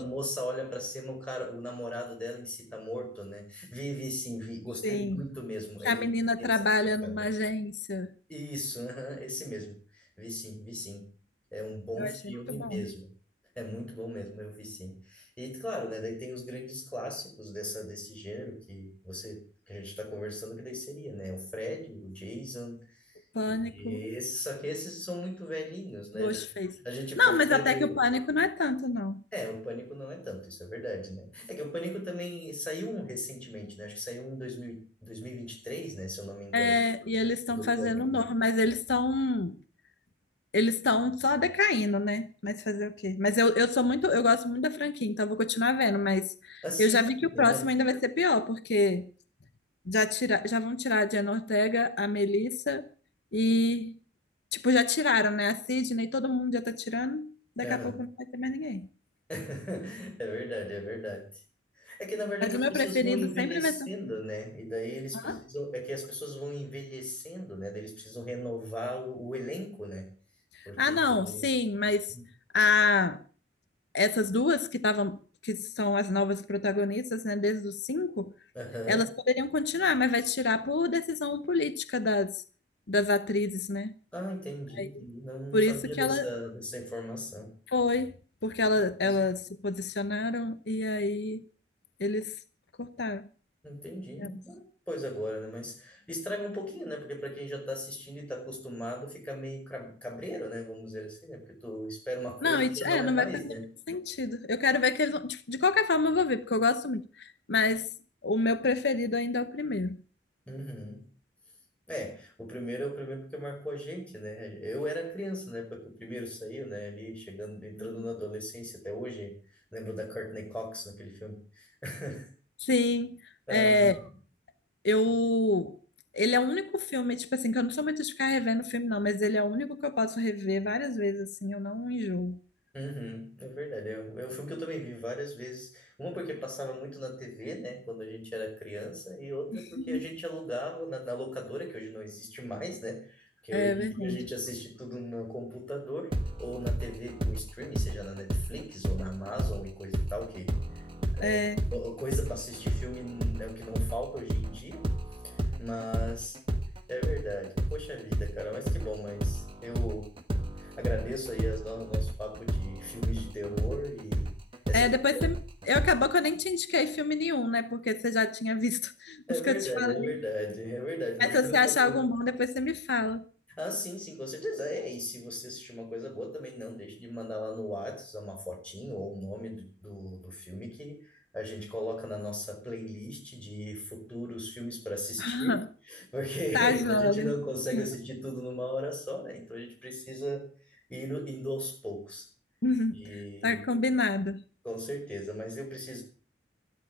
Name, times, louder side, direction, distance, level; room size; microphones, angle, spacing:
voice 1, 0.0-6.0 6.4-7.3 8.3-11.2 11.5-13.1 13.6-23.2 23.4-26.4 26.8-28.0 29.3-36.7 37.5-38.2 46.6-47.6 57.6-58.1 59.3-61.4 61.8-70.1 70.7-71.5 72.1-72.3 78.5-79.0 84.1-87.5 89.0-89.2 93.6-103.7 110.5-111.1 111.9-119.3 119.7-122.3 123.5-124.0 132.7-146.1 146.4-150.5 151.2-154.9 155.2-156.4 156.9-160.1 160.6-164.4 164.7-164.9 169.3-172.0 173.6-185.6 185.9-190.5 190.9-192.3 192.9-193.6 194.6-196.0, equal, 5° left, 5.5 m, -38 dB
voice 2, 4.8-5.2 5.8-8.1 12.0-12.1 12.5-12.9 23.3-24.0 26.1-26.7 27.2-29.2 36.5-39.6 40.5-49.1 49.9-52.9 53.3-54.0 54.5-57.3 57.6-58.1 58.3-58.9 62.4-63.9 65.2-65.4 70.8-72.1 72.5-73.2 73.9-78.3 78.9-82.4 82.9-83.9 84.8-84.9 85.5-86.2 87.7-88.1 88.4-91.4 92.0-92.3 92.8-93.3 94.2-94.3 102.4-103.4 103.9-107.9 108.2-110.0 122.6-123.2 123.5-123.9 124.8-125.7 126.1-132.4 139.8-140.0 143.5-144.2 151.2-151.6 164.7-165.4 165.7-170.1 171.2-173.2 185.2-185.7 186.5-187.3 187.7-187.9 192.6-193.1 193.4-194.4, left 3 dB, 75° left, 0.9 m, -27 dB
sound 1, 146.1-149.6 149.9-157.8 158.1-165.9, right 1 dB, 30° right, 1.6 m, -31 dB
13.0 x 13.0 x 7.3 m
head